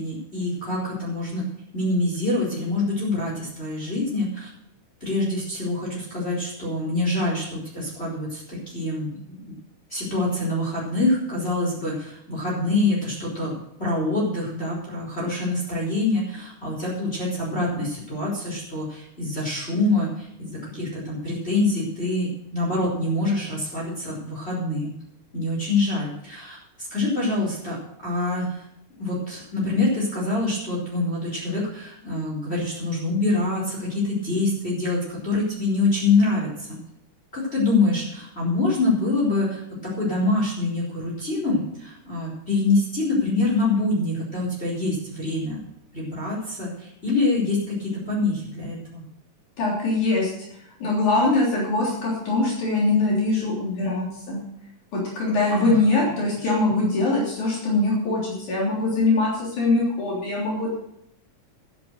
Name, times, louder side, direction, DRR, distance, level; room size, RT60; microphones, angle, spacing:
voice 1, 0.0-1.5 1.7-4.5 5.0-9.3 9.9-24.9 25.3-27.8 28.0-28.6 29.0-36.8 37.3-39.6 39.9-45.6 45.9-49.0 55.5-55.8, left 2 dB, 20° left, -5 dB, 4.4 m, -25 dB
voice 2, 49.6-50.3 50.8-54.4 54.9-60.7, left 2 dB, 70° left, -4 dB, 4.8 m, -22 dB
11.5 x 9.5 x 6.6 m, 0.77 s
omnidirectional pair, 3.5 m